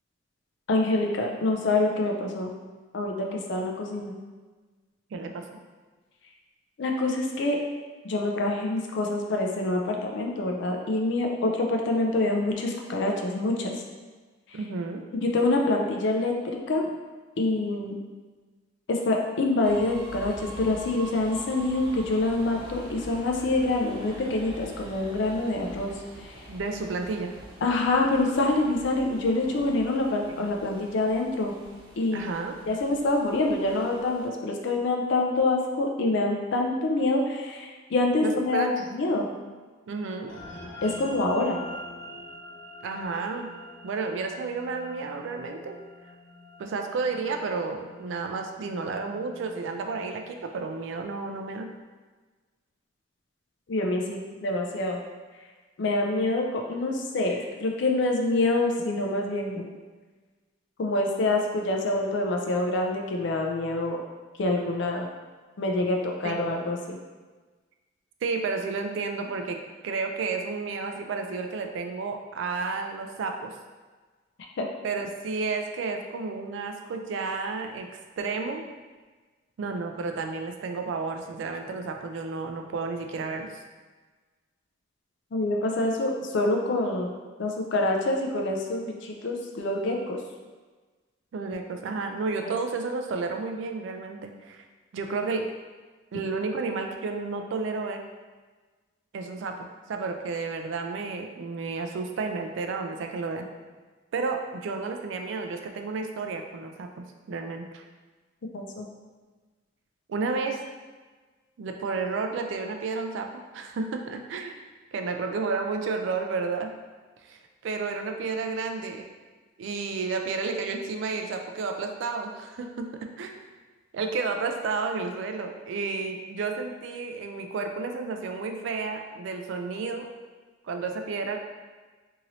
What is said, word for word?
Angélica, no sabe lo que me pasó ahorita que estaba en la cocina. ¿Qué le pasó? La cosa es que yo me traje mis cosas para este nuevo apartamento, ¿verdad? Y en mi otro apartamento había muchas cucarachas, muchas. Ujú. Yo tengo una plantilla eléctrica y está invadida de cucarachas, pero así, o sea, han salido que yo las mato y son así de grandes, muy pequeñitas, como un grano de arroz. De su plantilla. Ajá, pero salen y salen. Y yo le echo veneno a la, pla- a la plantilla adentro y Ajá. ya se me estaba muriendo, ya no veo tantas, pero es que a mí me dan tanto asco y me dan tanto miedo. Y antes Las no me daban cucarachas. miedo, Ujú. es como ahora. Ajá. Bueno, vieras que a mí no me dan miedo realmente. Pues asco diría, pero nada más, di, no la veo mucho. Si anda por ahí la quito, pero miedo no, no me da. Y a mí sí, demasiado. Me da miedo, co- no sé, creo que no es miedo, sino más bien como este asco ya se ha vuelto demasiado grande que me da miedo que alguna me llegue a tocar o Sí. algo así. Sí, pero sí lo entiendo porque creo que es un miedo así parecido al que le tengo a los sapos. Pero sí es que es como un asco ya extremo. No, no, pero también les tengo pavor. Sinceramente, los sapos yo no, no puedo ni siquiera verlos. A mí me pasa eso solo con las cucarachas y con estos bichitos, los geckos. Los geckos, ajá. No, yo Es- todos esos los tolero muy bien, realmente. Yo creo que el, el único animal que yo no tolero ver es un sapo. O sea, pero que de verdad me, me asusta y me altera donde sea que lo vea. Pero yo no les tenía miedo. Yo es que tengo una historia con los sapos, realmente. ¿Qué pasó? Una vez, de, por error, le tiré una piedra a un sapo. Que no creo que fuera mucho error, ¿verdad? Pero era una piedra grande y la piedra le cayó encima y el sapo quedó aplastado. Él quedó aplastado en el suelo y yo sentí en mi cuerpo una sensación muy fea del sonido cuando esa piedra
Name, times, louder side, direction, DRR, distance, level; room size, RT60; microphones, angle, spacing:
voice 1, 0.7-2.5 2.9-4.1 6.8-7.6 8.0-13.8 14.5-14.6 15.1-16.8 17.4-18.0 18.9-25.9 26.2-26.3 27.6-31.5 32.0-32.2 32.7-39.3 40.8-41.6 53.7-55.0 55.8-59.7 60.8-64.0 64.4-65.1 65.6-67.0 74.6-74.7 85.3-87.1 87.4-90.2 92.5-92.6 108.5-108.9, left 2 dB, 60° left, 1 dB, 0.4 m, -26 dB
voice 2, 5.1-5.5 14.5-15.0 26.5-27.3 30.3-30.4 32.1-32.6 38.2-38.8 39.9-40.3 42.8-43.5 43.8-45.8 46.6-51.7 66.2-66.4 68.2-69.6 69.8-73.5 74.8-78.6 79.6-83.6 91.3-94.7 94.9-95.5 96.1-98.0 99.1-103.5 104.1-107.8 110.1-110.6 111.6-113.3 113.5-114.6 114.9-116.7 117.2-119.1 119.6-123.4 123.9-130.1 130.6-131.4, right 4 dB, 65° right, 4 dB, 0.3 m, -31 dB
sound 1, 19.6-34.3, right 1 dB, 25° right, 0.7 m, -45 dB
sound 2, 40.2-50.9, left 1 dB, 90° left, 0.9 m, -45 dB
3.0 x 2.8 x 2.6 m, 1.3 s
head